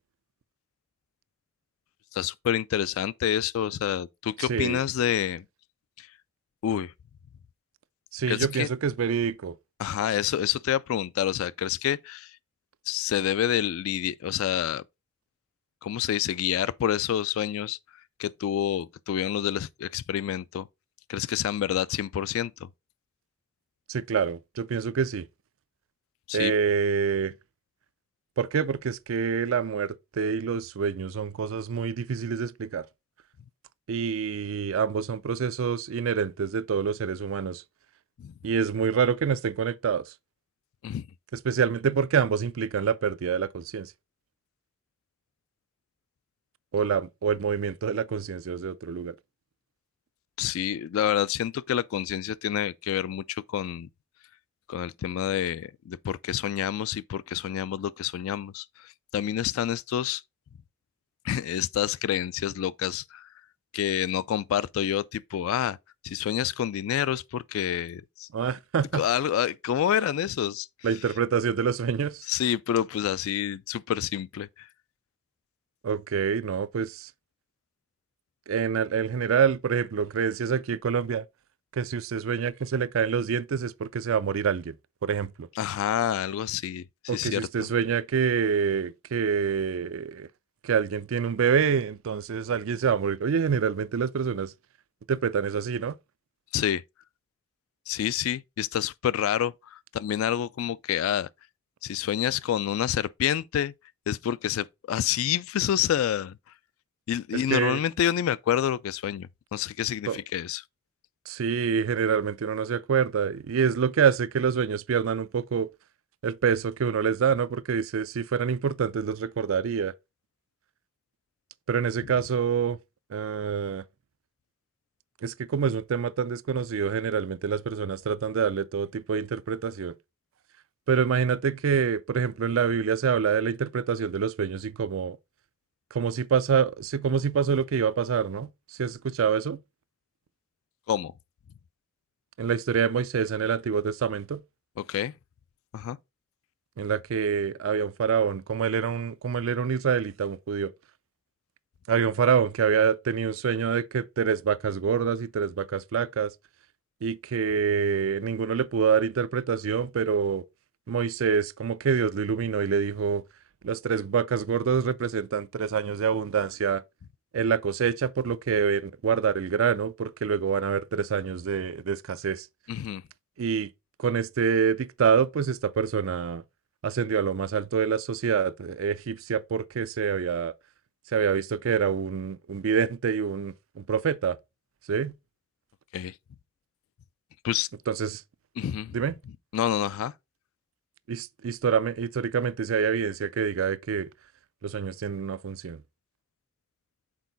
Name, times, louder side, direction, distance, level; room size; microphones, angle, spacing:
voice 1, 2.1-5.4 6.0-6.1 6.6-6.9 8.3-8.7 9.8-12.3 12.9-14.8 15.8-17.8 18.2-20.7 21.1-22.7 26.3-26.5 38.2-38.3 40.8-41.1 50.4-53.9 54.7-60.2 61.2-63.3 63.7-65.8 66.0-68.3 68.9-70.7 72.3-74.7 85.6-86.9 87.1-87.7 96.5-96.8 97.9-101.3 101.8-103.7 104.1-106.4 107.1-110.6 140.9-141.1 144.8-145.1 145.7-146.0 172.7-173.0 185.9-186.2 187.4-187.7 188.6-189.0 189.5-190.1, left 10 dB, 85° left, 0.3 m, -28 dB
voice 2, 4.4-4.8 8.1-9.6 23.9-25.3 26.3-27.3 28.4-32.9 33.9-37.6 38.4-40.1 41.3-43.9 46.7-49.1 68.3-69.0 70.8-72.3 75.8-77.1 78.5-81.2 81.7-84.8 85.0-85.5 87.1-90.3 90.6-94.5 95.1-96.0 107.3-107.8 110.1-110.2 111.3-115.7 116.2-119.9 121.7-122.8 123.1-123.8 125.2-129.9 130.9-135.2 135.9-139.6 142.4-144.4 146.8-150.7 151.9-156.3 157.0-160.4 160.9-163.2 163.6-166.8 167.3-172.5 173.4-173.7 174.0-176.4 176.8-180.5 181.1-184.4 184.9-185.1 187.9-188.2 188.9-189.2 191.1-194.1 194.6-195.8, right 6 dB, 75° right, 0.4 m, -26 dB
6.2 x 4.5 x 3.9 m
head